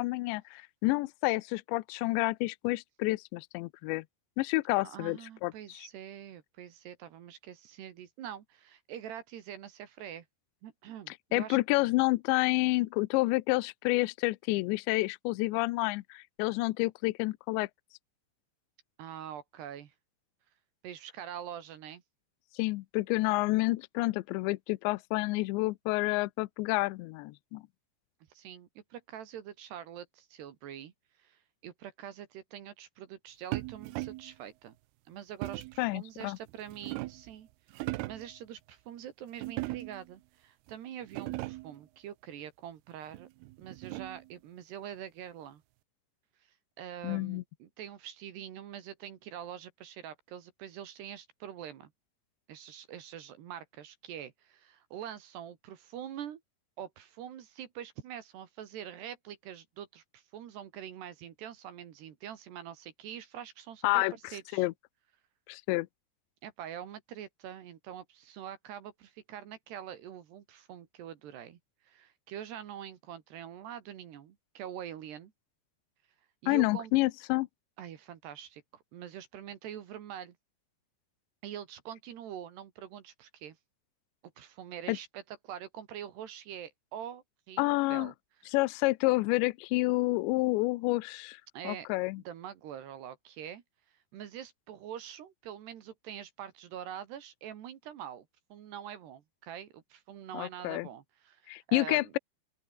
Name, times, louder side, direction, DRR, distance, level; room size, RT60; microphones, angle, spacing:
voice 1, 0.0-4.0 4.4-5.9 11.1-17.7 22.6-27.6 35.8-36.4 47.0-47.4 63.8-64.1 64.5-64.7 65.5-65.9 76.5-77.5 84.9-85.0 87.6-88.1 88.5-91.4 91.7-92.2 100.3-100.9 101.5-102.2, left 22 dB, 80° left, 2.9 m, -29 dB
voice 2, 4.8-10.3 10.6-11.6 19.0-19.9 20.8-22.0 28.3-30.9 31.2-34.7 35.1-43.3 43.6-45.6 46.8-51.9 52.5-56.4 56.8-64.7 66.4-71.6 71.8-75.3 76.4-76.9 77.8-80.4 81.4-83.6 84.4-88.1 91.5-91.9 92.3-93.6 94.1-102.1, right 10 dB, 65° right, 3.8 m, -45 dB
sound 1, 33.5-34.3 35.4-35.9 36.5-37.3 37.7-38.3 39.4-40.1 40.7-40.8 41.0-41.8 43.1-44.3, right 20 dB, 90° right, 2.3 m, -38 dB
open air
omnidirectional pair, 5.3 m